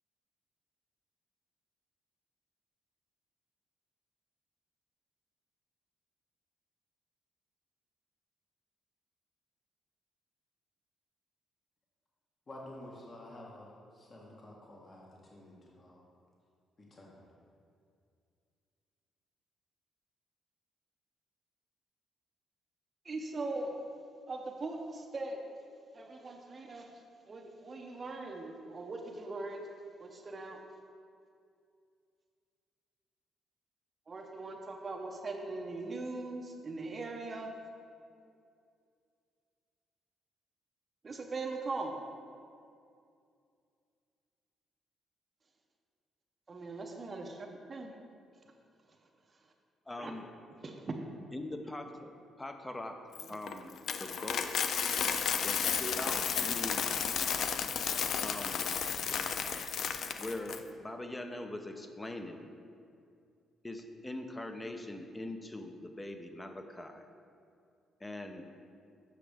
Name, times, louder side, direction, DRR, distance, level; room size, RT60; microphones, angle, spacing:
voice 1, 12.5-16.0 16.8-17.4, left 1 dB, 35° left, -3 dB, 1.3 m, -51 dB
voice 2, 23.0-23.7 24.3-25.4 25.9-27.0 27.3-29.6 30.0-30.6 34.1-37.5 41.0-42.0 46.5-47.9 50.0-50.1 50.6-50.9 53.2-53.3, right 3 dB, 35° right, 2 dB, 0.6 m, -40 dB
voice 3, 49.9-50.3 51.3-52.1 52.4-53.0 53.3-54.6 55.4-56.9 58.2-58.7 60.2-62.5 63.6-67.1 68.0-68.5, left 1 dB, 15° left, 6 dB, 0.6 m, -42 dB
Coin (dropping), 53.1-60.6, left 7 dB, 65° left, 0.4 m, -33 dB
7.5 x 6.2 x 3.4 m, 2.4 s
cardioid pair, 90°, 0 cm